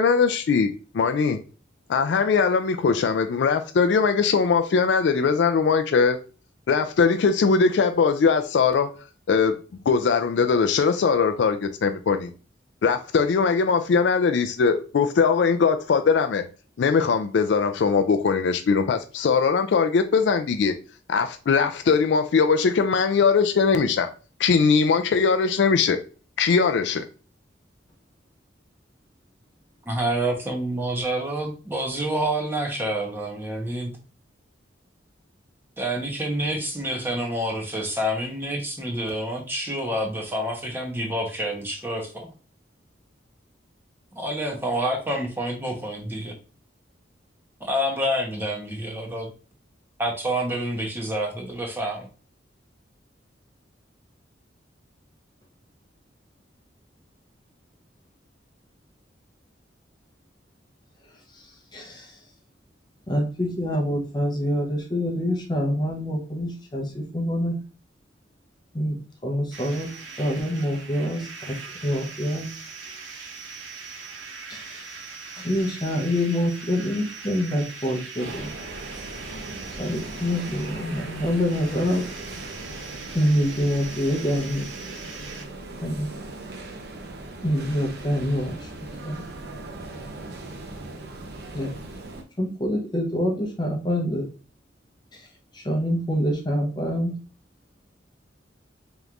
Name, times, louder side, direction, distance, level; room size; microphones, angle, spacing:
voice 1, 0.0-1.4 1.9-6.2 6.7-8.9 9.3-9.6 9.9-12.3 12.8-16.5 16.8-20.8 21.1-24.1 24.4-26.0 26.4-27.0, left 5 dB, 65° left, 0.3 m, -21 dB
voice 2, 29.9-33.9 35.8-42.3 44.2-46.3 47.6-49.3 50.0-52.1, right 1 dB, 10° right, 0.9 m, -28 dB
voice 3, 61.7-62.2 63.1-67.6 68.7-69.9 70.2-71.6 71.8-72.5 74.5-75.0 75.3-78.5 79.8-82.1 83.1-84.7 85.8-86.1 87.4-88.7 89.0-89.2 91.5-91.9 92.4-94.3 95.1-95.3 95.5-97.1, equal, 25° left, 0.7 m, -26 dB
sound 1, 69.5-85.4, right 5 dB, 85° right, 1.1 m, -41 dB
sound 2, 78.2-92.2, right 2 dB, 60° right, 0.7 m, -39 dB
5.1 x 3.0 x 2.4 m
head